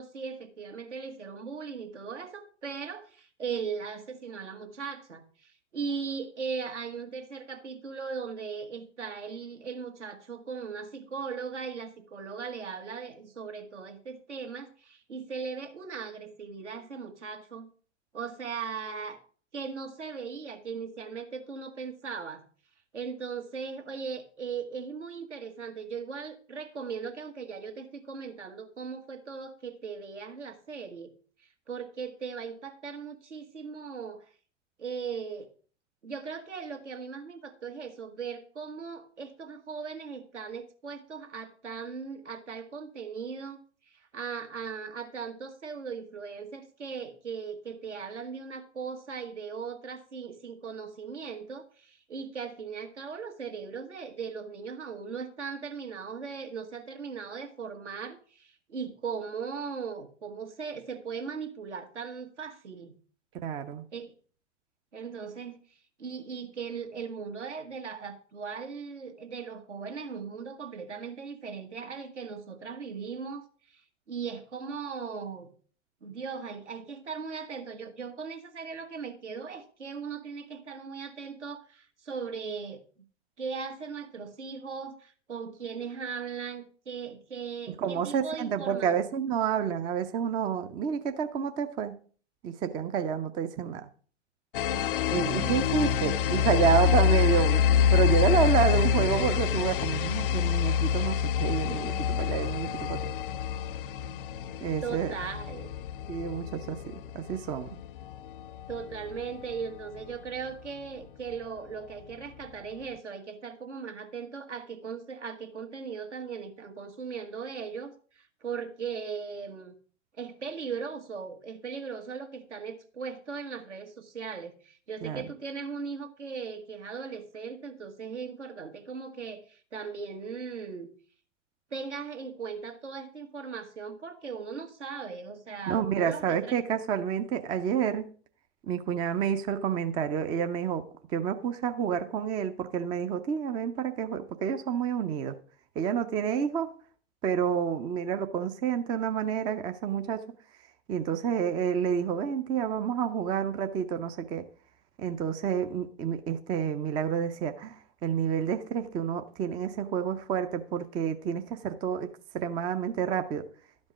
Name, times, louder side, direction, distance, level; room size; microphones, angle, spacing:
voice 1, 0.0-17.7 18.1-19.2 19.5-22.4 22.9-31.1 31.7-34.2 34.8-35.5 36.0-43.6 43.9-62.9 63.9-64.1 64.9-65.6 66.0-73.8 74.1-75.5 76.0-82.8 83.4-89.0 95.2-95.6 98.0-98.4 101.6-102.1 104.8-105.7 108.7-119.8 120.1-130.9 131.7-136.7, right 6 dB, 70° right, 1.7 m, -38 dB
voice 2, 63.4-63.8 87.8-91.9 92.4-93.9 95.1-97.6 97.9-103.0 104.6-105.1 106.1-107.7 125.0-125.2 135.7-138.0 138.7-140.8 141.1-145.3 145.8-146.7 147.2-150.2 150.9-154.4 155.0-162.1 162.3-163.4, right 7 dB, 15° right, 0.4 m, -29 dB
sound 1, 94.5-110.0, left 8 dB, 50° left, 0.4 m, -27 dB
12.0 x 5.3 x 6.2 m
figure-of-eight pair, 100°, 36 cm